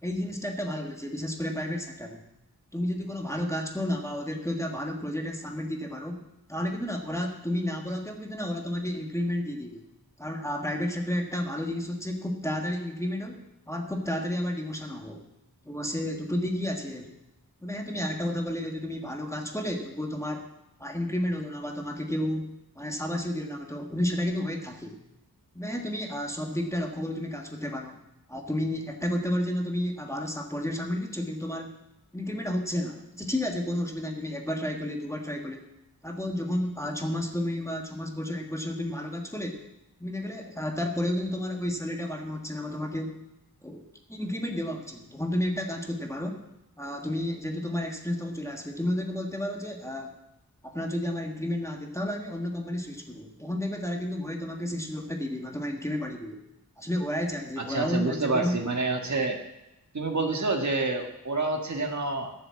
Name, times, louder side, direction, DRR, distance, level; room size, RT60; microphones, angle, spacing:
voice 1, 0.0-2.2 2.7-9.8 10.2-15.3 15.6-17.1 17.6-20.5 20.8-22.5 22.7-25.0 25.5-28.0 28.3-31.7 32.1-35.6 36.0-39.7 40.0-43.2 43.6-43.8 44.1-46.4 46.8-50.1 50.6-56.4 56.8-58.6, left 1 dB, 10° left, 2 dB, 1.5 m, -31 dB
voice 2, 57.6-59.4 59.9-62.3, right 3 dB, 50° right, 3 dB, 1.6 m, -28 dB
11.0 x 6.9 x 7.4 m, 0.90 s
wide cardioid pair, 95°, 37 cm